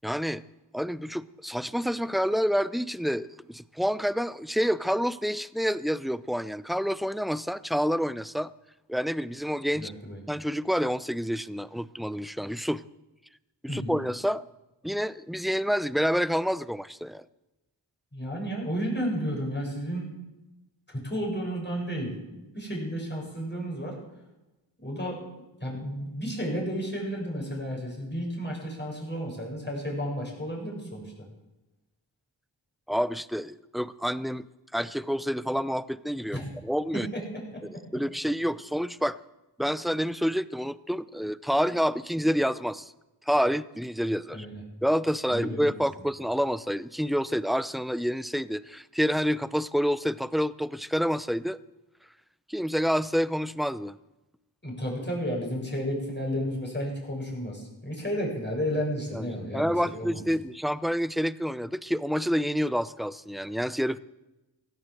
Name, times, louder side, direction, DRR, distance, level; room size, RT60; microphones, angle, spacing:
voice 1, 0.0-0.4 0.7-8.5 8.9-9.9 10.3-12.8 13.6-14.4 14.8-17.2 32.9-34.5 34.7-37.1 37.9-39.2 39.6-42.9 43.3-44.5 44.8-51.6 52.5-54.0 59.1-59.3 59.5-64.0, equal, ahead, 16 dB, 0.6 m, -28 dB
voice 2, 9.7-10.2 13.7-14.0 18.1-20.1 20.9-24.0 24.8-25.2 25.6-31.1 36.3-36.4 36.9-37.6 44.3-44.6 45.3-45.7 54.6-60.3, equal, 25° left, -2 dB, 7.8 m, -32 dB
16.0 x 11.5 x 7.7 m, 1.0 s
cardioid pair, 45°, 45 cm